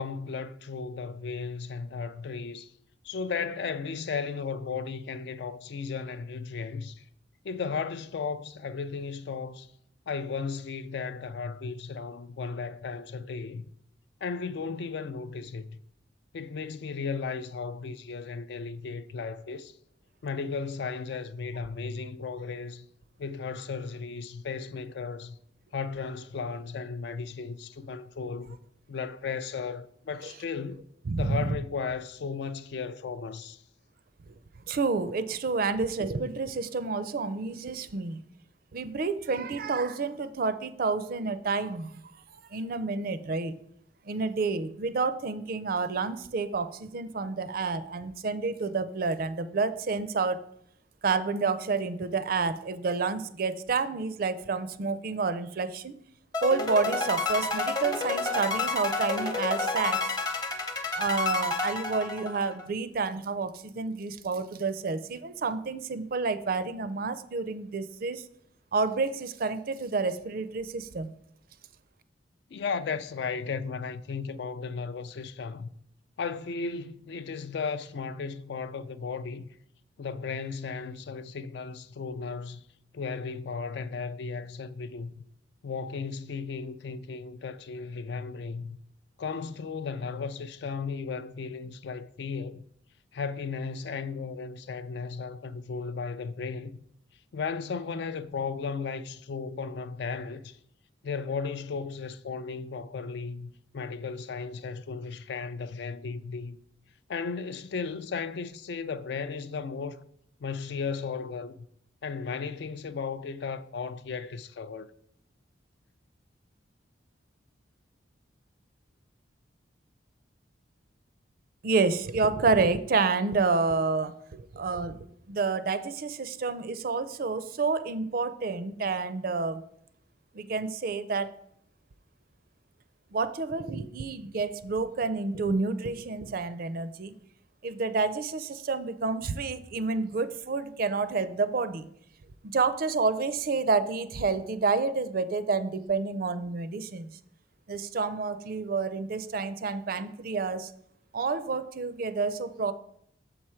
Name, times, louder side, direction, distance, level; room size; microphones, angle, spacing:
voice 1, 0.0-2.7 3.0-7.0 7.4-9.7 10.1-13.7 14.2-15.8 16.3-19.7 20.2-22.9 23.2-25.4 25.7-28.6 28.9-30.9 31.2-33.6 72.5-75.7 76.2-79.4 80.0-82.6 82.9-85.1 85.6-88.8 89.2-92.6 93.1-96.8 97.3-100.6 101.0-106.6 107.1-110.0 110.4-111.7 112.0-114.9, left 5 dB, 60° left, 0.4 m, -35 dB
voice 2, 31.1-31.5 34.7-38.2 38.7-42.0 42.5-43.5 44.1-50.4 51.0-56.0 56.4-60.0 61.0-68.2 68.7-71.1 121.6-129.6 130.3-131.3 133.1-137.1 137.6-141.9 142.4-147.2 147.7-150.7 151.1-152.7, right 4 dB, 50° right, 0.4 m, -29 dB
sound 1, 56.3-62.6, left 3 dB, 20° left, 0.7 m, -30 dB
6.8 x 4.8 x 4.3 m
head